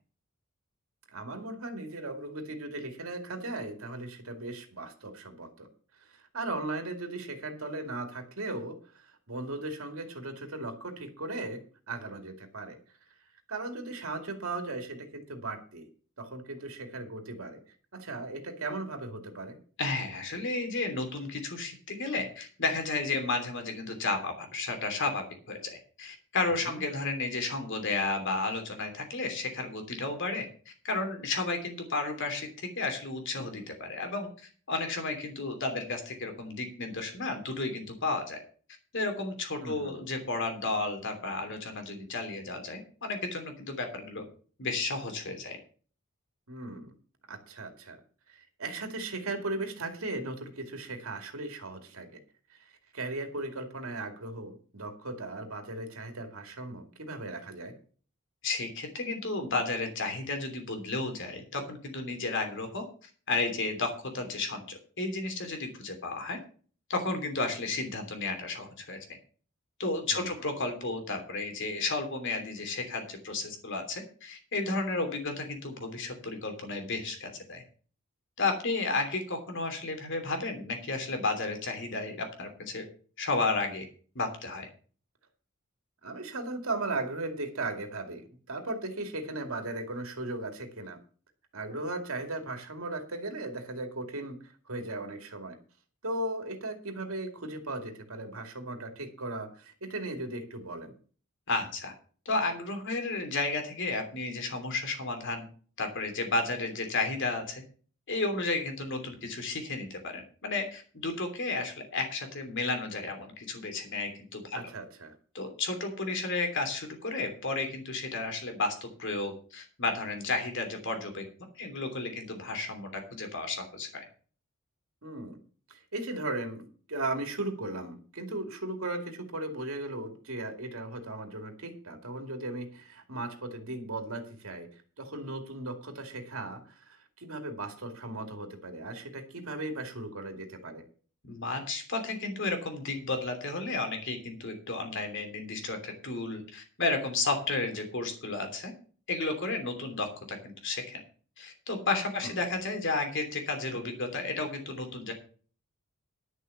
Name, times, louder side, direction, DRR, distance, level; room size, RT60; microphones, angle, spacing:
voice 1, 1.1-5.7 6.0-11.6 11.9-12.8 13.5-15.9 16.2-17.6 17.9-19.6 26.5-26.8 39.6-40.0 46.5-46.9 47.3-48.0 48.3-52.2 52.5-57.7 70.1-70.4 86.0-91.0 91.5-95.6 96.0-100.9 114.5-115.1 125.0-125.4 125.7-140.8 152.2-152.3, right 2 dB, 75° right, 6 dB, 2.3 m, -37 dB
voice 2, 19.8-34.3 34.7-38.4 38.9-44.2 44.6-45.6 58.4-62.8 63.3-66.4 66.9-69.0 69.8-77.6 78.4-82.8 83.2-83.9 84.1-84.7 101.5-101.9 102.2-105.5 105.8-107.6 108.1-114.6 115.3-121.2 121.5-124.0 141.2-148.7 149.1-151.0 151.4-155.1, left 3 dB, 60° left, 5 dB, 3.1 m, -32 dB
11.0 x 6.8 x 7.0 m, 0.42 s
head